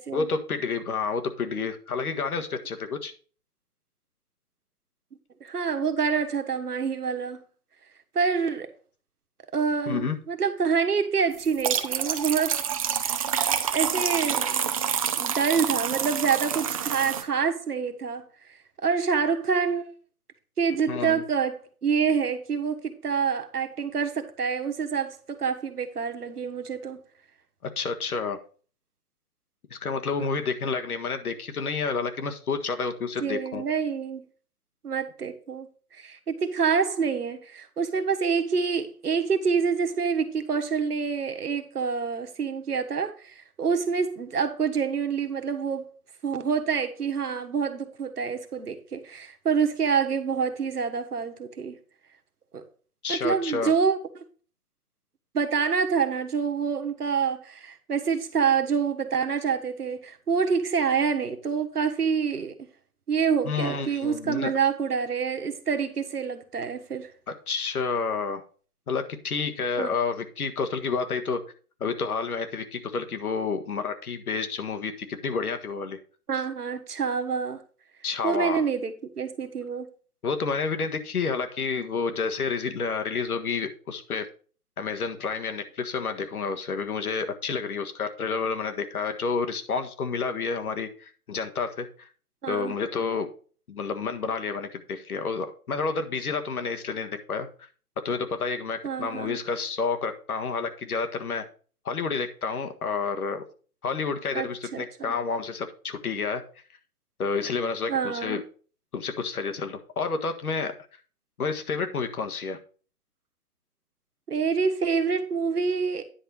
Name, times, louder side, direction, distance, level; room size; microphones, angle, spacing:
voice 1, 0.1-3.1 9.9-10.2 20.9-21.2 27.8-28.4 29.7-33.6 53.0-53.7 63.4-64.5 67.3-68.4 68.9-71.4 71.8-76.0 78.0-78.7 80.2-84.2 84.8-92.1 92.5-93.3 93.7-97.5 98.0-101.4 101.8-103.4 103.8-106.4 107.2-108.4 108.9-110.7 111.4-112.6, left 5 dB, 70° left, 1.6 m, -29 dB
voice 2, 5.4-7.4 8.1-8.7 9.5-12.6 13.0-13.2 13.7-14.7 15.2-18.2 18.8-19.9 20.6-27.0 30.2-30.3 33.2-34.2 34.8-35.7 35.9-45.9 46.2-51.8 52.5-52.6 53.1-54.2 55.3-62.5 63.1-67.1 69.8-69.9 76.3-77.6 78.2-79.9 92.4-92.7 98.8-99.4 104.3-105.1 107.9-108.4 114.3-116.0, right 6 dB, 85° right, 1.4 m, -27 dB
sound 1, 11.4-17.2, right 8 dB, 25° right, 0.5 m, -27 dB
9.9 x 4.6 x 5.4 m
figure-of-eight pair, 135°, 45 cm